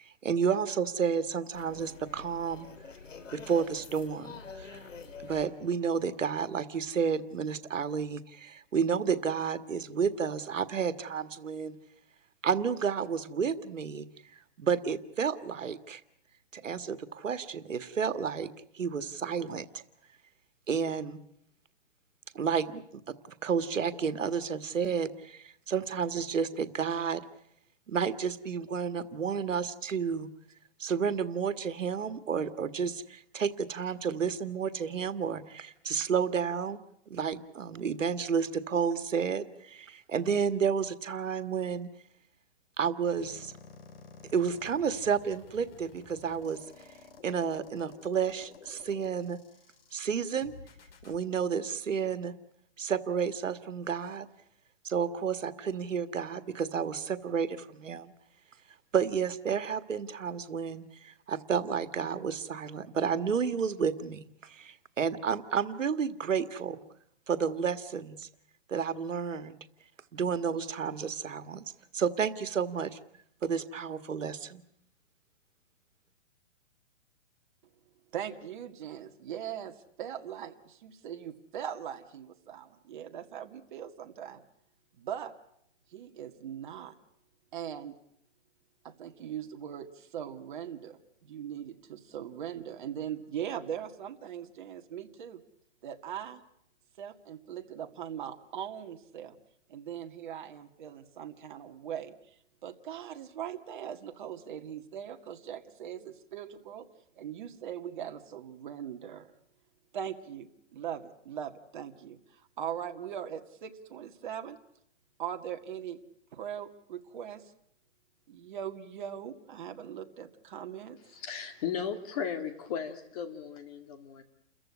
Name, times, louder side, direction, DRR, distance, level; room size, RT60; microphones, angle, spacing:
voice 1, 0.0-2.7 3.3-4.7 5.2-11.8 12.4-14.1 14.6-16.0 16.5-19.7 20.7-21.2 22.4-23.2 23.4-27.2 27.9-30.3 30.8-36.8 37.1-41.9 42.8-43.5 44.3-46.6 47.2-49.4 49.9-50.5 51.0-52.3 52.8-54.3 54.8-58.1 58.9-66.8 67.3-68.3 68.7-69.6 70.1-71.6 71.9-73.0 73.4-74.6, right 6 dB, 90° right, 12 dB, 1.8 m, -31 dB
sound 1, 1.5-6.7, left 5 dB, 85° left, 3.2 m, -47 dB
sound 2, 43.2-51.2, left 6 dB, 50° left, 2.4 m, -52 dB
voice 2, 78.1-84.4 85.0-85.3 85.9-86.9 87.5-87.9 88.8-95.4 95.8-96.4 97.0-99.4 99.7-102.4 102.6-106.9 107.2-109.3 109.9-112.2 112.6-114.6 115.2-116.0 116.3-117.4 118.3-121.0, right 9 dB, 40° right, 6 dB, 1.9 m, -40 dB
voice 3, 121.1-124.2, left 7 dB, 30° left, 7 dB, 2.3 m, -36 dB
29.5 x 15.0 x 9.8 m, 0.74 s
hypercardioid pair, 165°, 37 cm